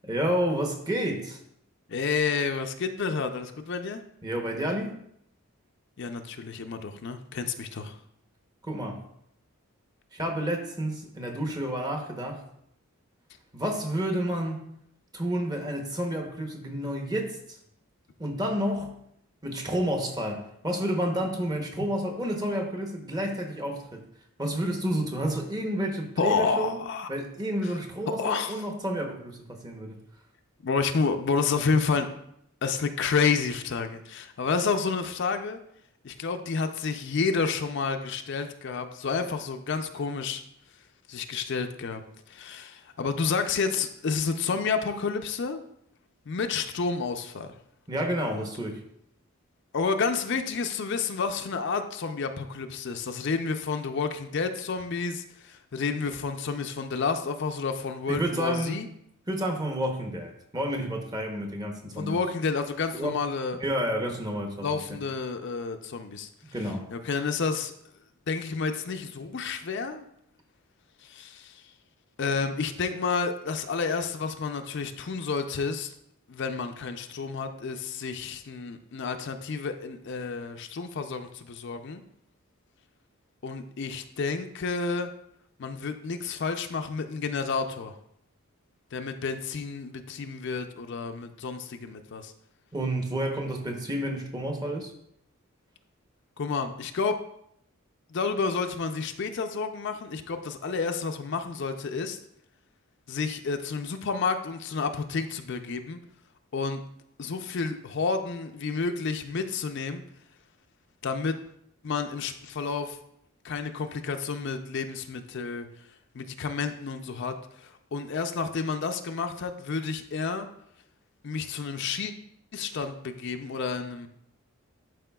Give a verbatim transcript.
Jo, was geht? Ey, was geht, Bernhard? Alles gut bei dir? Jo, bei dir, Ali? Ja, natürlich, immer doch, ne? Kennst mich doch. Guck mal, ich habe letztens in der Dusche darüber nachgedacht, was würde man tun, wenn eine Zombie-Apokalypse genau jetzt und dann noch mit Stromausfall? Was würde man dann tun, wenn Stromausfall und eine Zombie-Apokalypse gleichzeitig auftritt? Was würdest du so tun? Hast du irgendwelche Pläne schon, Boah, wenn irgendwie so ein Stromausfall boah, und noch Zombie-Apokalypse passieren würde? boah, ich, mu- boah, das ist auf jeden Fall, das ist eine crazy Frage. Aber das ist auch so eine Frage, ich glaube, die hat sich jeder schon mal gestellt gehabt. So einfach so ganz komisch sich gestellt gehabt. Aber du sagst jetzt, es ist eine Zombie-Apokalypse mit Stromausfall. Ja, genau, das tue ich. Aber ganz wichtig ist zu wissen, was für eine Art Zombie-Apokalypse ist. Das reden wir von The Walking Dead Zombies, reden wir von Zombies von The Last of Us oder von Ich würde World War Z. sagen, ich würde sagen von Walking Dead. Wollen wir nicht übertreiben mit den ganzen Von The Zombies. Walking Dead, also ganz normale, Ja, ja, ganz normal Zombies. Ja. laufende äh, Zombies. Genau. Ja, okay, dann ist das, denke ich mal, jetzt nicht so schwer. Ähm, ich denke mal, das allererste, was man natürlich tun sollte, ist, wenn man keinen Strom hat, ist, sich n- eine alternative äh, Stromversorgung zu besorgen. Und ich denke, man wird nichts falsch machen mit einem Generator, der mit Benzin betrieben wird oder mit sonstigem etwas. Und woher kommt das Benzin, wenn Stromausfall ist? Guck mal, ich glaube, darüber sollte man sich später Sorgen machen. Ich glaube, das allererste, was man machen sollte, ist, sich äh, zu einem Supermarkt und zu einer Apotheke zu begeben und so viel Horden wie möglich mitzunehmen, damit man im Sch- Verlauf keine Komplikationen mit Lebensmitteln, Medikamenten und so hat. Und erst nachdem man das gemacht hat, würde ich eher mich zu einem Schießstand begeben oder einem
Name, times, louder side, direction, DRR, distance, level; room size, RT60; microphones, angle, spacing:
voice 1, 0.0-1.4 4.2-5.0 8.6-9.0 10.1-12.4 13.5-14.7 15.1-17.6 18.2-19.0 19.4-24.0 24.4-26.8 27.1-30.0 47.9-48.8 58.1-58.7 59.3-62.2 62.9-63.2 63.6-64.8 66.5-66.9 92.7-94.9, equal, 20° right, 2 dB, 0.8 m, -30 dB
voice 2, 1.9-4.0 6.0-8.0 26.2-27.1 28.1-28.6 30.6-32.1 32.6-35.6 36.0-40.4 41.1-42.0 42.3-45.6 46.3-47.5 49.7-58.9 62.0-63.6 64.6-66.3 66.9-67.7 68.3-70.0 71.0-71.6 72.2-75.9 76.3-82.0 83.4-85.1 85.6-87.9 88.9-92.3 96.4-97.2 98.1-102.2 103.1-106.0 106.5-106.8 107.2-110.0 111.0-111.3 111.8-113.0 113.4-115.7 116.1-120.5 121.2-122.1 122.5-124.1, left 5 dB, 55° left, 6 dB, 0.4 m, -30 dB
11.0 x 4.8 x 2.3 m, 0.73 s
head